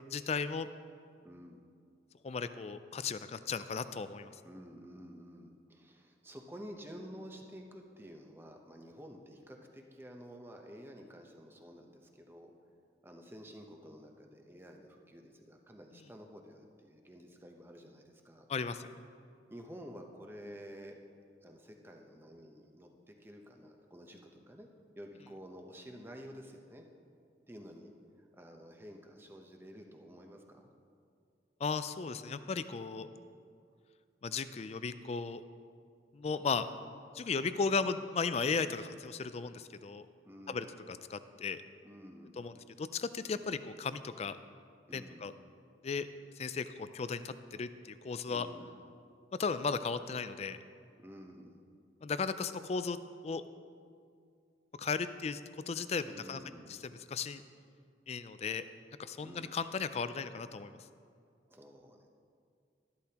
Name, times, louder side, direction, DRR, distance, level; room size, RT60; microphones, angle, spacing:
voice 1, 0.1-0.7 2.2-4.3 18.5-18.8 31.6-33.1 34.2-35.4 36.1-36.7 37.1-40.1 40.5-41.6 42.4-44.4 44.9-45.3 45.8-46.1 46.4-47.7 48.0-48.5 49.4-50.6 52.0-53.0 53.2-53.4 54.8-55.4 55.7-56.4 57.1-57.4 58.1-58.6 59.0-60.8, left 5 dB, 35° left, 12 dB, 0.4 m, -35 dB
voice 2, 1.2-1.6 4.4-12.5 13.0-18.5 19.5-21.0 21.4-24.7 25.0-26.8 27.5-27.9 28.2-30.7 40.2-40.6 41.8-42.4 44.9-45.3 48.3-48.8 51.0-51.6 56.0-56.8 59.2-59.5 61.5-62.1, equal, 15° right, 2 dB, 0.8 m, -51 dB
12.5 x 11.5 x 2.9 m, 2.3 s
head